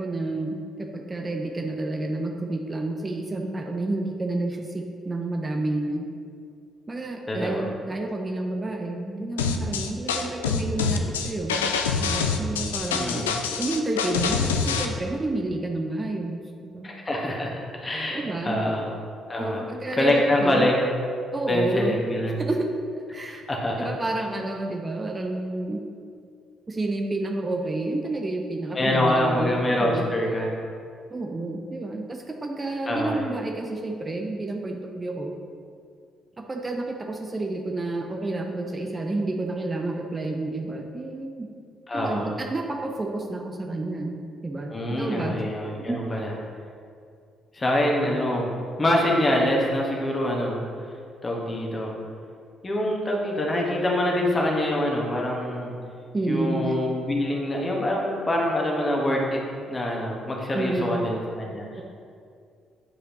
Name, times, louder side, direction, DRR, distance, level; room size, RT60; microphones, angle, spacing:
voice 1, 0.0-6.1 6.9-11.7 12.0-13.2 13.6-16.4 16.7-16.9 18.1-18.6 19.4-20.7 21.3-22.0 22.4-22.7 22.9-23.4 23.8-25.8 26.7-30.1 31.1-35.3 36.5-41.5 41.9-45.4 45.9-46.0 56.1-56.8 60.5-61.0, right 2 dB, 25° right, 2 dB, 0.7 m, -30 dB
voice 2, 7.3-7.7 12.9-13.3 16.8-18.9 19.3-19.6 19.9-20.7 21.5-22.4 23.5-23.9 28.7-30.5 32.8-33.2 41.9-42.3 44.7-46.3 47.5-50.6 51.2-51.9 52.6-55.7 56.3-59.4 59.7-61.7, left 1 dB, 30° left, -1 dB, 1.5 m, -25 dB
sound 1, 9.4-14.9, left 6 dB, 80° left, 0.4 m, -25 dB
9.3 x 4.9 x 3.0 m, 2.3 s
figure-of-eight pair, 45°, 0 cm